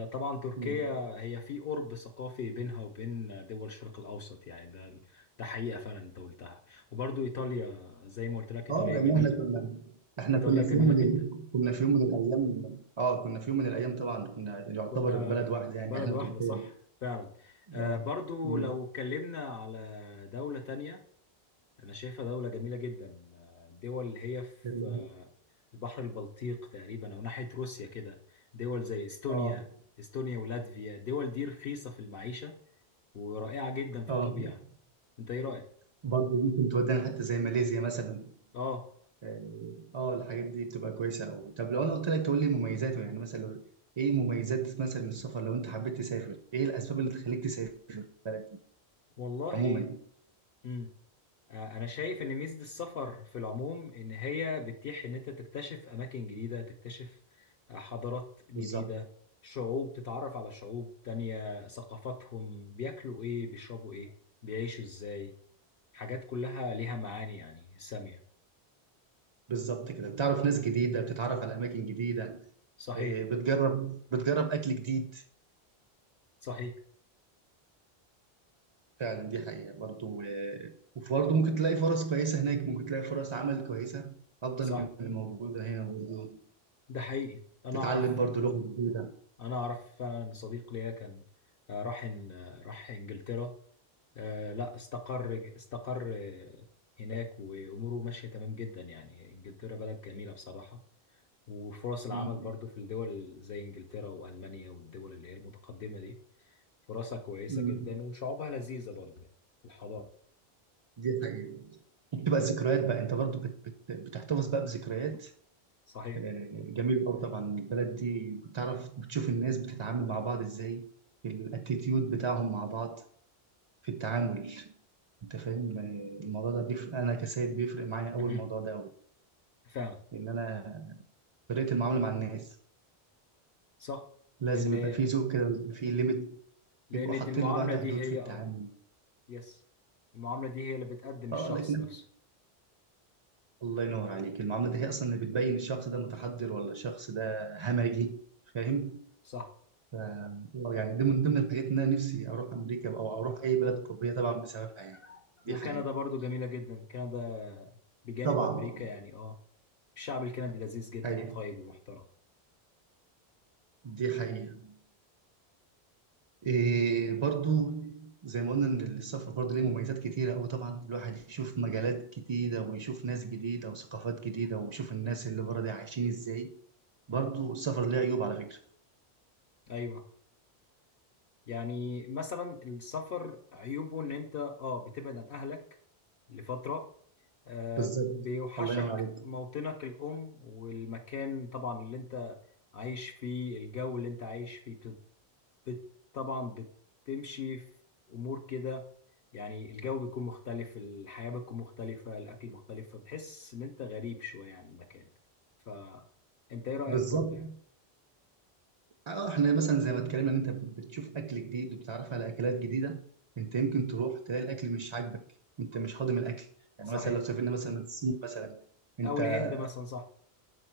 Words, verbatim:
طبعا مم. تركيا هي في قرب ثقافي بينها وبين دول الشرق الأوسط، يعني ده ده حقيقة فعلا انت قلتها. وبرضو إيطاليا، زي ما قلت لك اه، إيطاليا لان احنا جميلة. كنا احنا كنا إيطاليا في يوم جميلة من جدا. ال- كنا في يوم من الايام اه كنا في يوم من الايام طبعا كنا يعتبر كنا بلد واحد، يعني بلد احنا واحدة وتركيا. صح فعلا. آه اه. برضو مم. لو اتكلمنا على دولة تانية، أنا شايفها دولة جميلة جدا. آه، الدول اللي هي في آه، البحر البلطيق تقريبا أو ناحية روسيا كده، دول زي اه. استونيا. استونيا ولاتفيا، الدول دي رخيصة في المعيشة ورائعة جدا في اه. الطبيعة. انت ايه رأيك؟ برضه ممكن تودينا حتى زي ماليزيا مثلا. اه. اه. آه، الحاجات دي بتبقى كويسه أوي. طب لو انا قلت لك تقول لي مميزاته، يعني مثلا لو- ايه مميزات مثلا السفر لو انت حبيت تسافر، ايه الاسباب اللي تخليك تسافر بلد دي والله. عموما؟ امم آه، انا شايف ان ميزة السفر في العموم ان هي بتتيح ان انت تكتشف اماكن جديدة، تكتشف آه، حضارات بالظبط. جديدة، شعوب، تتعرف على شعوب تانية، ثقافاتهم، بياكلوا ايه، بيشربوا ايه، بيعيشوا ازاي. حاجات كلها ليها معاني يعني سامية. بالظبط كده، بتعرف ناس جديده، بتتعرف على اماكن جديده. صحيح. إيه، بتجرب بتجرب اكل جديد. صحيح. فعلا دي حقيقه برضه. آه، وبرضه ممكن تلاقي فرص كويسه هناك، ممكن تلاقي فرص عمل كويسه افضل من صح. اللي موجوده هنا برضه. ده حقيقي. انا تتعلم اعرف برضه لغه جديده. انا اعرف فعلا صديق ليا كان آه، راح إن- آه، راح انجلترا. آه، لا استقر استقر آه، هناك واموره ماشيه تمام جدا. يعني انجلترا بلد جميله بصراحه. وفرص العمل برضو في الدول زي انجلترا والمانيا والدول اللي هي المتقدمه دي فرصها كويسه مم. جدا وشعوبها لذيذه برضو يعني في الحضاره. دي حقيقة. بتبقى ذكريات بقى، انت برضو بت بت بتحتفظ بقى بذكريات. صحيح. آه، جميل قوي طبعا. البلد دي بتعرف بتشوف الناس بتتعامل مع بعض ازاي، الاتيتيود بتاعهم مع بعض في التعامل. انت فاهم؟ آه، الموضوع ده بيفرق، انا كسيد بيفرق معايا اول مهم. الموضوع ده قوي، فعلا. ان انا طريقة المعاملة مع الناس صح. لازم يبقى فيه لان ذوق كده، ويبقى فيه ليميت، يبقوا لان دي حاطين المعامله لبعض دي حدود في هي اه التعامل. يس المعامله دي هي اللي بتقدم اه، الشخص لكن نفسه. الله ينور عليك، المعاملة دي هي اصلا اللي بتبين الشخص ده متحضر ولا الشخص ده همجي. فاهم؟ صح. ف- يعني دي من ضمن الحاجات ان انا نفسي اروح امريكا او اروح اي بلد اوروبيه طبعا بسببها يعني. دي وكندا حقيقه. برضو جميلة جدا. كندا بجانب أمريكا طبعا. يعني اه الشعب الكندي لذيذ جدا ايوه، وطيب ومحترم. دي حقيقه. إيه برضو، زي ما قلنا ان السفر برضو ليه مميزات كتيره قوي طبعا، الواحد يشوف مجالات جديده ويشوف ناس جديده وثقافات جديده ويشوف الناس اللي بره دي عايشين ازاي. برضو السفر ليه عيوب على فكره. أيوة. يعني مثلا السفر عيوبه إن أنت اه بتبعد عن أهلك لفترة. آه بالظبط. الله ينور بيوحشك عليك. موطنك الأم والمكان طبعا اللي أنت عايش فيه، الجو اللي أنت عايش فيه. بت... بت... طبعا بتمشي في أمور كده. يعني الجو بيكون مختلف، الحياة بتكون مختلفة، الأكل مختلف، فبتحس إن أنت غريب شوية عن المكان. فأنت إيه رأيك برضو بالظبط. يعني؟ اه، احنا مثلا زي ما اتكلمنا ان انت بتشوف اكل جديد وبتتعرف على اكلات جديده، انت يمكن تروح تلاقي الاكل مش عاجبك، انت مش هاضم الاكل. يعني مثلا لو صحيح. سافرنا مثلا الصين مثلا، أو انت الهند مثلا صح.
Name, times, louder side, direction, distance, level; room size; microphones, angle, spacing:
voice 1, 0.0-9.3 10.4-11.1 14.9-15.5 15.8-16.7 17.0-21.0 21.8-25.2 25.7-29.6 30.0-32.5 33.1-34.6 35.2-35.6 38.5-38.8 49.2-49.8 50.6-50.9 51.5-59.0 59.4-64.1 64.4-65.3 65.9-68.2 72.8-73.2 76.4-76.7 84.6-84.8 86.9-88.0 89.4-91.2 91.7-93.5 94.2-96.7 97.0-100.8 101.5-106.1 106.9-109.1 109.6-110.1 115.9-116.2 128.3-128.4 129.6-130.0 133.8-134.0 134.5-135.0 136.9-138.4 139.3-139.6 140.1-142.0 149.3-149.5 154.9-157.7 158.0-159.3 160.0-162.0 179.7-180.0 181.5-185.6 186.3-186.8 187.5-188.9 189.2-192.4 192.7-195.0 195.7-195.8 196.1-196.7 197.1-197.7 198.1-198.8 199.3-205.1 205.7-206.0 206.5-207.4 216.9-217.2 219.0-220.0, left 4 dB, 65° left, 0.9 m, -38 dB
voice 2, 8.7-9.9 10.2-16.7 17.7-18.0 18.4-18.7 24.6-25.1 29.3-29.5 34.1-34.6 36.0-38.3 39.2-43.7 44.0-48.6 49.5-50.0 58.6-59.0 69.5-72.4 73.0-75.2 79.0-84.2 84.4-86.4 87.7-89.1 102.1-102.5 107.5-108.0 111.0-111.8 112.1-115.3 116.2-120.9 121.2-123.0 123.8-124.7 125.2-128.9 130.1-131.0 131.5-132.5 134.4-136.4 136.9-138.7 141.3-142.0 143.6-148.2 148.5-149.1 149.9-155.0 155.5-155.8 158.2-158.9 161.0-161.4 163.8-164.8 166.4-176.5 177.1-178.6 187.8-188.3 188.6-189.2 206.9-207.6 209.1-213.0 213.4-215.2 215.6-216.5 216.8-218.6 219.0-219.7, right 5 dB, 45° right, 0.4 m, -31 dB
6.6 x 4.2 x 4.5 m
omnidirectional pair, 1.1 m